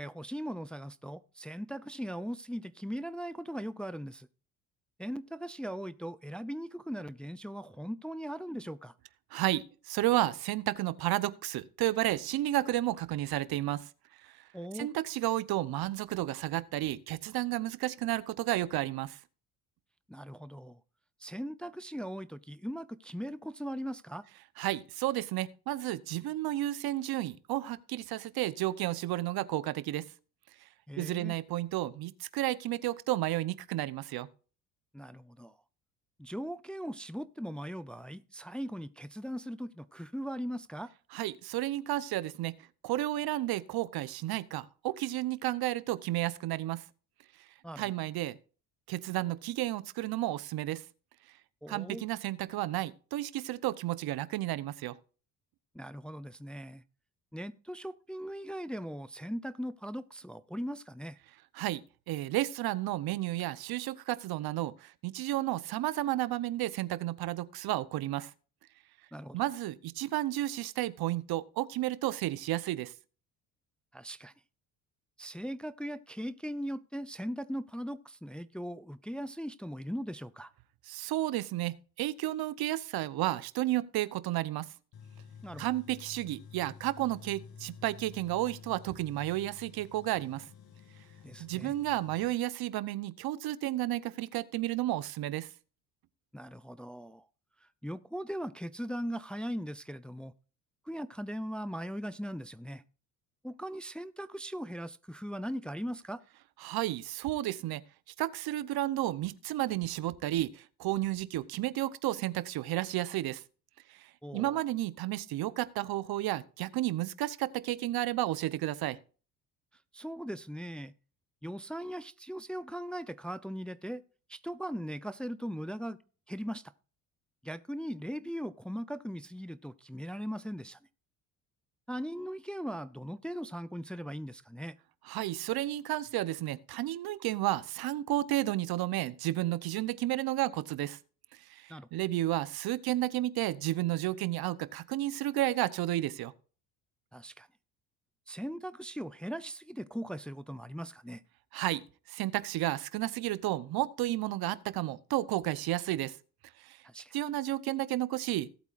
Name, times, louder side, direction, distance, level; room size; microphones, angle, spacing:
voice 1, 0.0-4.3 5.0-8.9 14.5-14.9 20.1-20.8 21.2-24.2 30.9-31.4 34.9-35.6 36.2-40.9 47.6-47.9 51.6-52.0 55.7-56.8 57.3-61.2 69.1-69.4 73.9-74.3 75.2-80.5 85.4-85.7 91.2-91.7 96.3-97.3 97.6-100.3 100.9-102.8 103.4-106.2 114.2-114.6 119.9-120.9 121.4-124.0 124.3-126.0 126.3-126.6 127.4-130.8 131.9-134.8 141.7-141.9 147.1-147.5 148.3-151.2 156.8-157.2, equal, ahead, 0.5 m, -39 dB
voice 2, 9.3-13.9 14.2-14.3 14.7-19.2 24.6-30.1 31.0-34.3 41.1-42.6 42.8-46.8 47.8-48.4 48.9-50.8 51.7-55.0 61.6-61.8 62.1-68.3 69.3-72.9 80.9-84.7 85.6-90.5 91.4-95.5 106.6-107.8 108.2-113.4 113.9-114.0 114.3-119.0 135.1-141.0 141.5-146.3 151.5-151.8 152.1-156.1 156.6-156.8 157.1-158.5, right 15 dB, 60° right, 0.8 m, -32 dB
Tools, 84.9-92.3, left 6 dB, 55° left, 2.7 m, -51 dB
17.5 x 8.2 x 2.5 m
hypercardioid pair, 65°, 42 cm